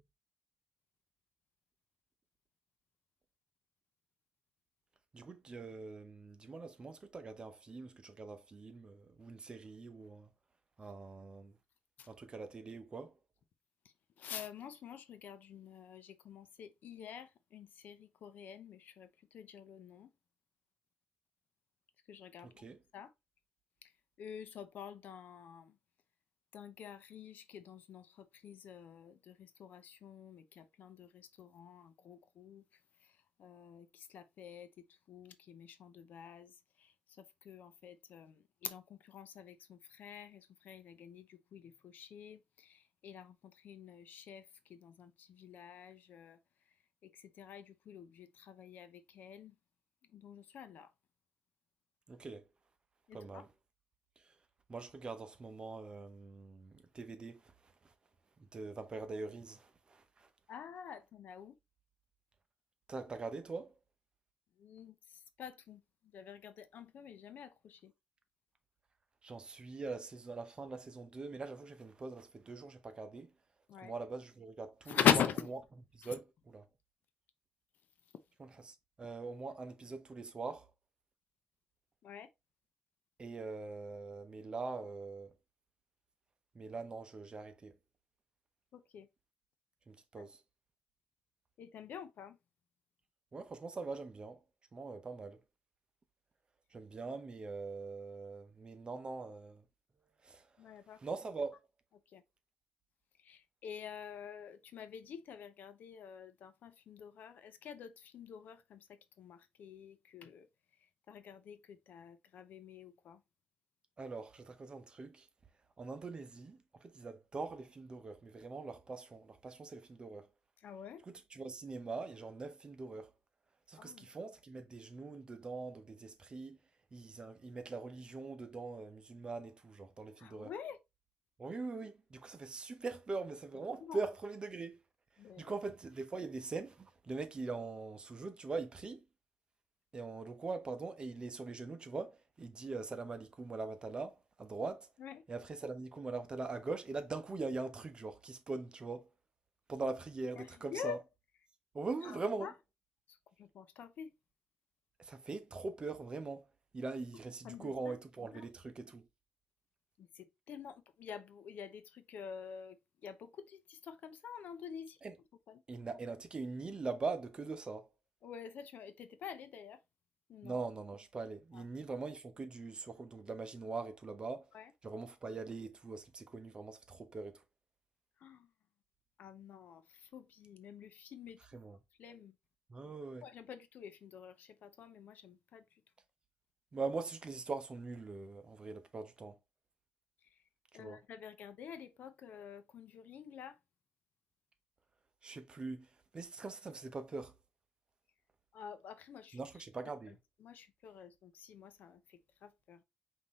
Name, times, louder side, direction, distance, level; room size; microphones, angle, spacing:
voice 1, 5.1-10.3 10.8-11.6 12.1-13.1 22.4-22.8 52.1-52.4 53.1-53.5 54.7-57.4 58.5-60.3 62.9-63.7 69.2-73.3 73.8-75.0 75.9-76.6 78.7-80.7 83.2-85.3 86.5-87.7 89.9-90.4 93.3-94.4 94.7-95.4 96.7-99.6 100.2-100.4 101.0-101.6 114.0-115.3 115.8-120.3 121.1-123.1 123.7-126.6 126.9-130.5 131.4-134.8 135.4-139.0 139.9-144.9 145.3-149.1 149.7-151.0 151.7-152.5 155.0-156.5 156.7-159.1 165.0-165.1 165.7-167.9 170.4-174.5 174.8-177.4 181.5-181.8 182.7-183.2 186.7-189.4 190.7-191.0 195.2-195.9 196.1-197.3 199.3-200.2, right 3 dB, 35° right, 0.7 m, -42 dB
voice 2, 14.2-20.1 22.1-22.6 22.9-23.1 23.8-23.9 24.2-25.8 26.5-32.6 33.0-46.4 47.0-49.5 50.1-50.9 53.1-53.5 60.5-61.5 64.6-67.9 73.7-73.9 74.9-75.5 76.0-76.2 82.0-82.3 88.7-89.1 90.2-90.3 91.6-92.4 100.6-101.0 102.1-102.2 103.2-110.5 111.1-113.2 120.6-121.0 123.8-124.1 130.2-130.8 133.8-134.0 135.2-135.5 145.0-145.2 150.4-151.0 152.0-152.5 153.1-154.1 157.4-158.0 158.3-158.5 160.0-165.0 165.5-165.6 168.2-169.8 170.3-170.6 171.5-171.6 174.5-174.7 178.2-178.5 179.2-181.6 182.0-182.3 183.2-185.6 190.3-190.4 190.7-193.6 198.5-199.4 200.1-202.8, left 8 dB, 80° left, 0.6 m, -45 dB
5.3 x 2.7 x 3.0 m
cardioid pair, 130°, 3 cm